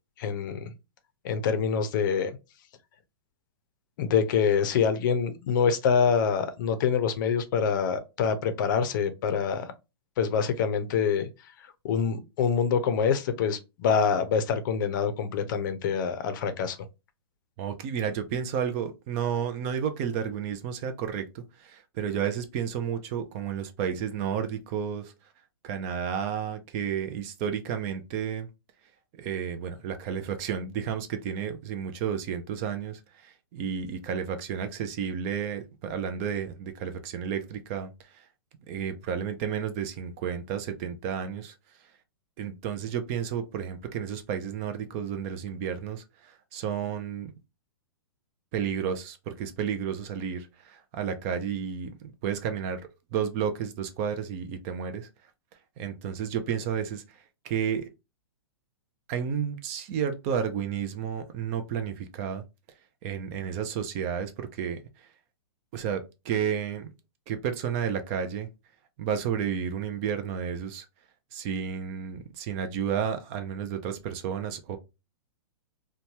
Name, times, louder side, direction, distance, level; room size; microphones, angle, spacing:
voice 1, 0.2-0.6 1.2-2.3 4.0-9.7 10.2-11.3 11.8-16.8, left 6 dB, 50° left, 0.6 m, -25 dB
voice 2, 17.6-25.1 25.6-28.5 29.1-38.3 38.7-41.5 42.4-47.3 48.5-52.8 53.1-55.1 55.8-57.9 59.1-62.4 63.0-65.1 65.7-66.9 67.3-68.5 69.0-70.9 71.3-74.8, right 8 dB, 30° right, 0.4 m, -32 dB
3.0 x 2.2 x 2.7 m
hypercardioid pair, 150°, 14 cm